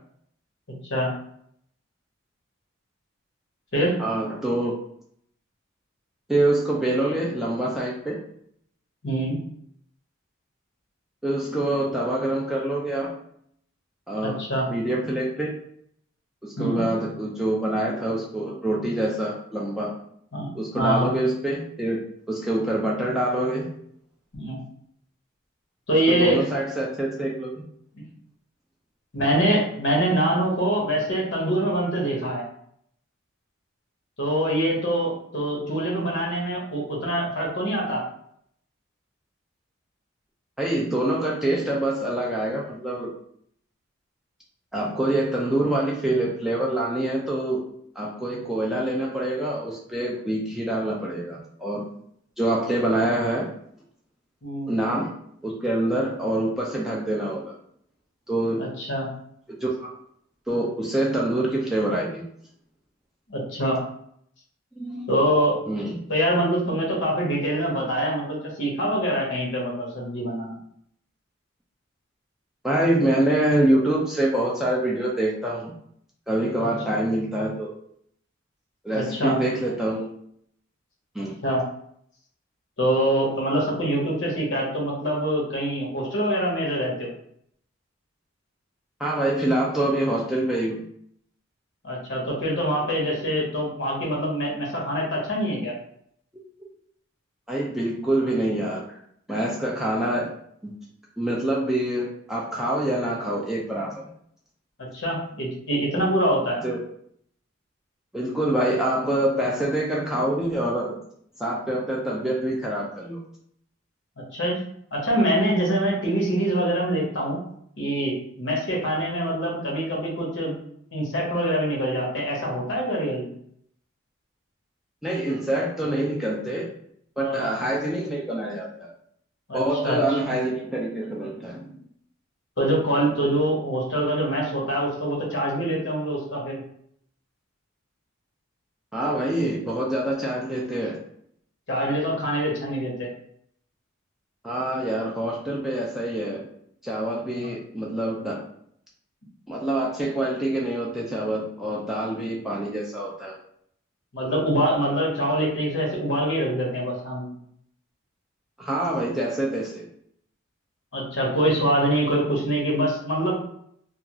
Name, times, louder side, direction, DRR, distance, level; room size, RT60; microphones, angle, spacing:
voice 1, 4.0-4.7 6.3-8.2 11.2-13.1 14.1-15.5 16.4-19.9 20.5-22.0 22.3-23.7 26.1-27.6 40.6-43.1 44.7-47.6 48.0-51.9 52.4-53.5 54.7-55.1 55.4-57.5 58.3-58.6 59.5-59.9 60.5-62.2 64.8-65.1 65.7-66.0 72.6-75.7 76.3-77.7 78.8-80.1 81.1-81.4 89.0-90.8 97.5-99.0 99.3-100.3 100.6-100.7 101.2-104.0 106.6-106.8 108.1-111.0 111.4-113.2 125.0-126.7 127.2-128.9 129.5-131.8 138.9-141.0 144.4-146.5 146.8-148.4 149.5-153.3 158.6-159.9, right 1 dB, ahead, -4 dB, 0.3 m, -25 dB
voice 2, 9.0-9.4 14.2-14.7 16.6-16.9 20.3-21.1 24.3-24.6 25.9-26.4 29.1-32.4 34.2-38.1 54.4-54.7 58.6-59.1 63.3-63.8 65.1-65.6 66.1-70.5 78.9-79.4 81.4-81.6 82.8-87.1 91.8-95.8 104.8-106.6 114.3-114.6 114.9-117.4 117.8-120.5 120.9-123.3 127.2-127.4 129.5-130.0 130.2-130.3 132.6-136.6 141.7-143.1 147.3-147.5 154.1-157.3 160.9-163.5, right 1 dB, 60° left, -2 dB, 0.9 m, -24 dB
2.4 x 2.3 x 2.9 m, 0.68 s
head